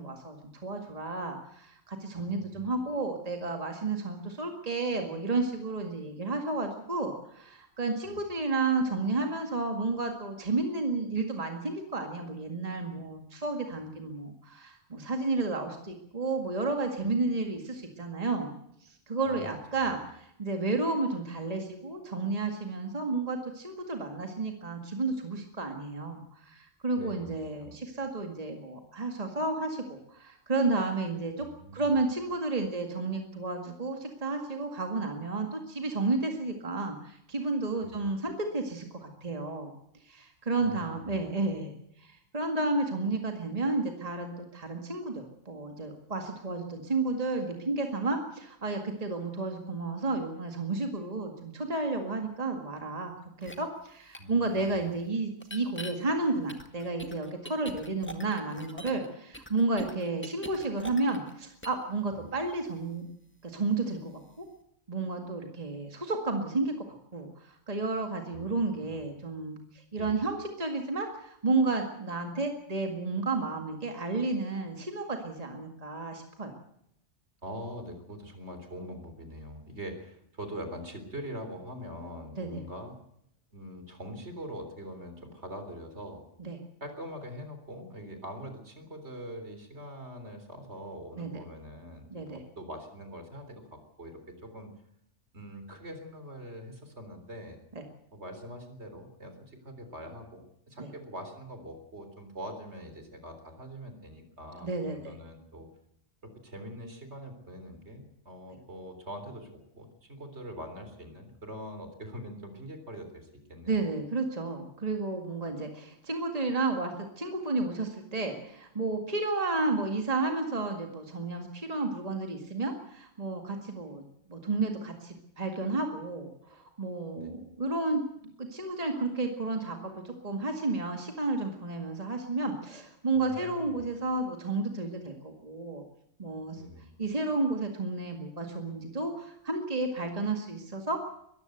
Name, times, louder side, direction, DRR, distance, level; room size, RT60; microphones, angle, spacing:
voice 1, 0.0-18.5 18.8-31.5 31.7-39.7 40.0-41.7 42.0-53.1 53.4-63.1 63.4-64.1 64.4-64.5 64.9-66.7 67.1-76.6 82.4-82.6 86.4-86.6 91.2-91.4 92.1-92.4 97.8-97.9 100.8-100.9 104.6-105.1 113.7-124.0 124.3-135.8 136.2-136.6 137.0-141.0, right 3 dB, 30° right, 4 dB, 2.1 m, -32 dB
voice 2, 2.2-2.8 8.0-8.2 19.2-19.5 19.7-19.9 27.0-27.8 31.4-32.0 37.8-38.1 40.6-41.3 54.2-54.7 62.1-62.3 68.3-69.0 70.0-70.1 77.4-83.0 83.5-86.2 86.8-94.7 95.3-97.6 98.1-105.7 106.2-109.5 109.7-113.8 127.2-127.3 133.1-133.9 136.6-136.9, equal, 60° right, 7 dB, 4.0 m, -43 dB
sound 1, 53.4-53.5 54.1-54.2 55.4-55.9 56.5-59.1 59.3-61.3 61.6-61.8, left 1 dB, 10° left, 1.8 m, -43 dB
22.0 x 15.0 x 7.9 m, 0.76 s
omnidirectional pair, 1.3 m